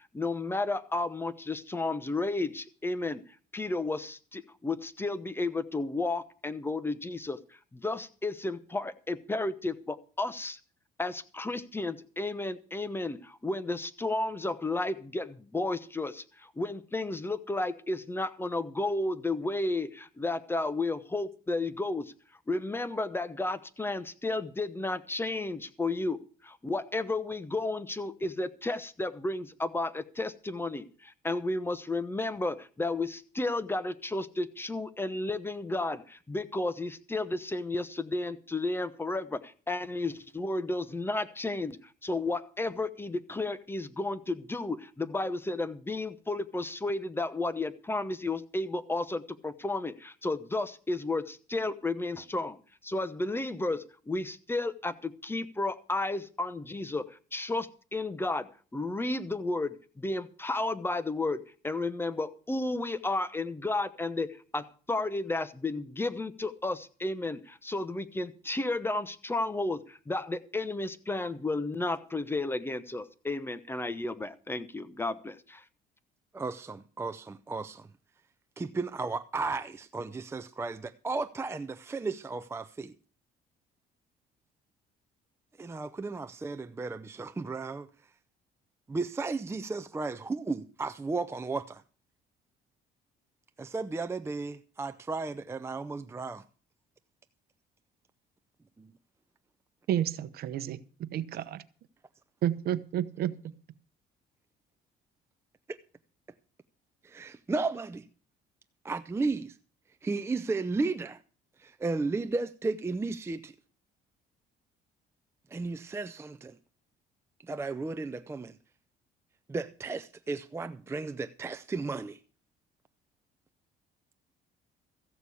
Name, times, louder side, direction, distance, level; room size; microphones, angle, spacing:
voice 1, 0.1-10.6 11.0-22.1 22.5-52.6 52.8-75.6, left 2 dB, 15° left, 0.9 m, -33 dB
voice 2, 76.3-77.9 78.6-82.9 85.6-87.9 88.9-91.8 93.6-96.4 98.8-98.9 105.7-105.8 107.0-108.1 108.8-109.6 110.0-111.2 111.6-113.5 115.5-116.6 117.4-118.6 119.5-122.2, right 3 dB, 15° right, 0.5 m, -34 dB
voice 3, 99.9-101.6 102.4-103.5, right 11 dB, 65° right, 0.8 m, -31 dB
14.5 x 6.1 x 8.4 m
cardioid pair, 110°, 17 cm